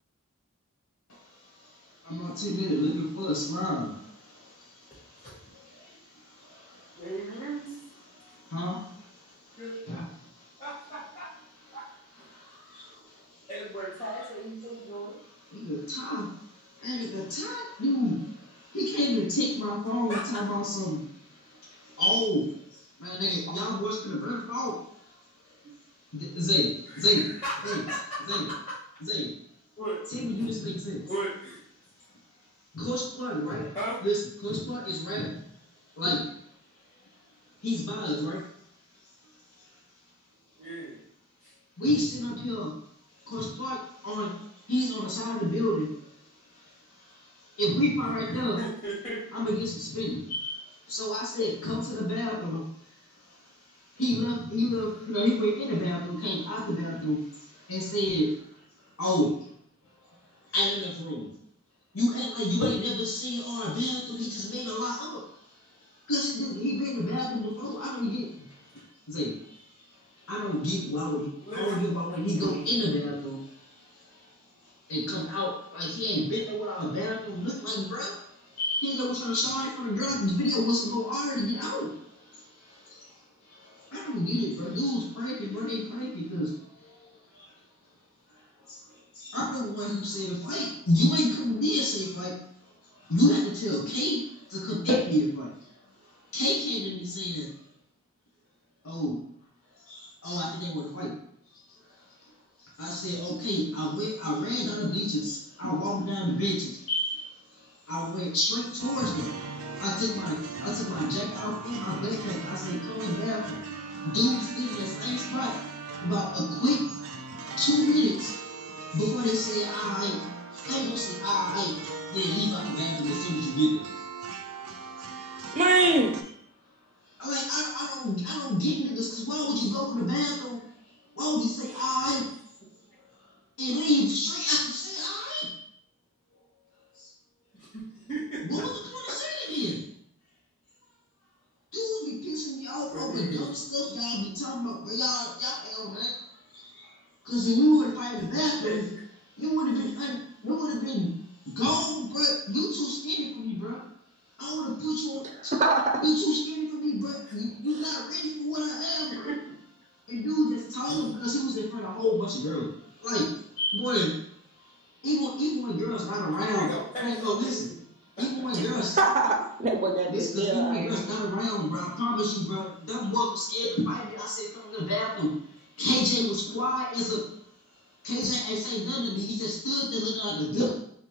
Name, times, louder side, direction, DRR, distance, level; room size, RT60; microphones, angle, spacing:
voice 1, 2.0-3.9 8.5-8.8 9.9-10.1 15.5-16.3 16.8-18.2 18.7-21.0 22.0-22.4 23.0-24.8 26.1-26.7 27.0-27.2 27.6-27.8 28.3-28.4 29.0-29.3 30.1-31.0 32.7-33.7 34.0-35.4 36.0-36.2 37.6-38.4 41.8-42.7 43.3-44.3 44.7-45.9 47.6-48.6 49.3-50.6 50.9-52.6 54.0-57.2 57.7-58.3 59.0-59.3 60.5-61.3 61.9-65.2 66.1-68.3 69.1-69.3 70.3-73.4 74.9-78.1 78.6-81.9 83.9-86.5 89.2-92.3 93.1-94.2 94.5-95.5 96.3-97.5 98.8-99.2 99.9-101.1 102.8-107.1 107.9-109.3 109.8-113.6 114.1-115.6 116.0-116.8 117.6-118.3 118.9-120.2 120.7-121.7 122.1-123.8 127.2-130.6 131.2-132.2 133.6-135.6 138.4-139.8 141.7-146.2 147.3-148.8 149.4-150.2 150.4-151.1 151.6-153.8 154.4-155.5 156.0-159.3 160.1-162.7 163.0-163.3 163.6-164.1 165.0-166.7 167.0-167.7 168.2-169.0 170.1-175.3 175.8-177.2 178.0-180.7, left 1 dB, 80° left, -5 dB, 1.4 m, -29 dB
voice 2, 7.0-7.7 9.6-10.0 10.6-11.3 11.7-11.8 12.2-12.3 13.5-15.2 20.1-20.2 20.5-20.6 27.4-28.6 29.8-30.0 31.1-31.6 33.7-34.0 40.6-41.0 41.4-41.5 48.0-49.2 52.3-52.6 67.1-67.5 71.4-71.8 72.3-72.6 132.0-132.2 137.6-138.4 139.2-139.7 142.9-143.5 148.6-148.8 159.0-159.5 160.9-161.0 166.5-167.8, right 1 dB, 25° left, -13 dB, 1.6 m, -36 dB
sound 1, 108.8-126.2, right 4 dB, 85° right, 0.5 m, -39 dB
voice 3, 125.5-126.2 155.2-156.1 157.7-157.9 168.5-168.7 168.9-171.1, right 2 dB, 35° right, 2 dB, 0.6 m, -24 dB
3.8 x 3.2 x 3.2 m, 0.67 s
head